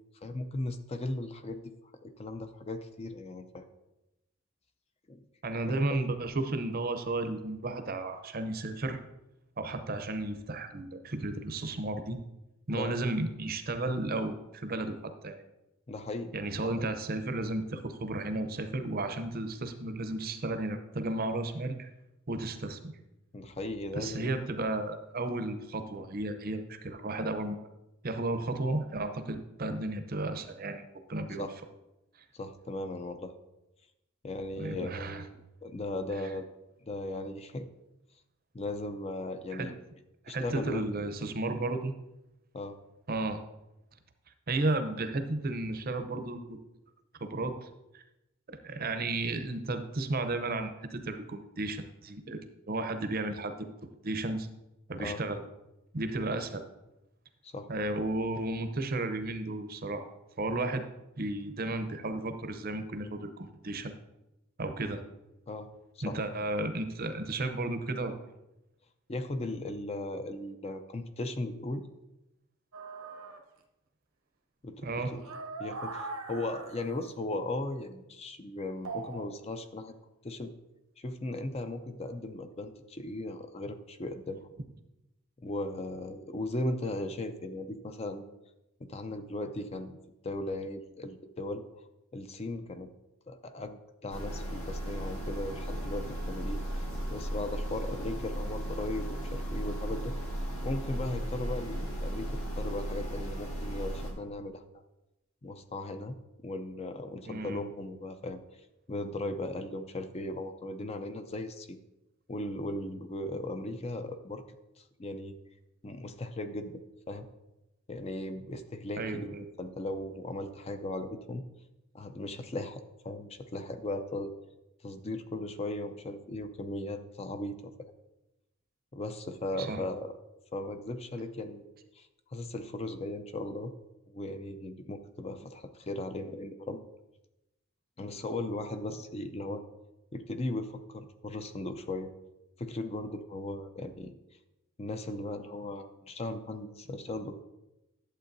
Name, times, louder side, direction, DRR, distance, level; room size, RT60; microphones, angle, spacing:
voice 1, 0.2-1.6 2.0-3.6 5.1-5.2 5.7-5.8 12.8-13.0 15.9-16.3 16.6-16.7 23.3-24.3 31.4-31.5 32.3-33.3 34.2-36.5 36.9-37.7 38.5-39.7 40.3-40.8 42.5-42.8 55.0-55.2 57.4-57.7 65.5-66.2 69.1-71.8 74.6-75.2 75.6-79.9 80.2-80.6 81.0-84.5 85.4-88.2 88.8-90.0 90.2-91.6 92.1-92.9 93.3-96.9 97.1-100.1 100.6-102.3 102.6-104.6 105.4-106.2 106.4-108.4 108.9-111.8 112.3-114.4 114.8-115.4 115.8-116.7 117.1-117.3 117.9-119.3 119.6-121.4 121.9-124.3 124.8-127.9 128.9-130.1 130.5-131.6 132.0-133.7 134.1-136.8 138.0-139.6 140.1-142.1 142.6-144.2 144.8-147.4, left 2 dB, 30° left, 8 dB, 0.5 m, -37 dB
voice 2, 5.4-9.0 9.6-12.2 12.7-15.4 16.3-21.9 22.3-22.9 23.9-27.6 28.0-31.5 34.6-35.2 39.5-39.7 40.3-41.9 43.1-43.4 44.5-46.6 47.2-47.7 47.9-48.0 48.5-52.4 52.7-54.5 54.9-55.4 55.9-56.6 57.7-60.1 60.4-60.8 61.2-63.9 64.6-65.0 66.0-68.1 74.8-75.1 107.3-107.6 119.0-119.5 129.6-129.8, right 2 dB, 45° right, 8 dB, 0.7 m, -33 dB
sound 1, 72.7-73.4 75.1-77.1 78.8-79.4, right 3 dB, 75° right, 0.9 m, -41 dB
sound 2, 94.1-104.1, right 1 dB, 75° left, 1.9 m, -35 dB
11.5 x 7.8 x 2.6 m, 0.95 s
head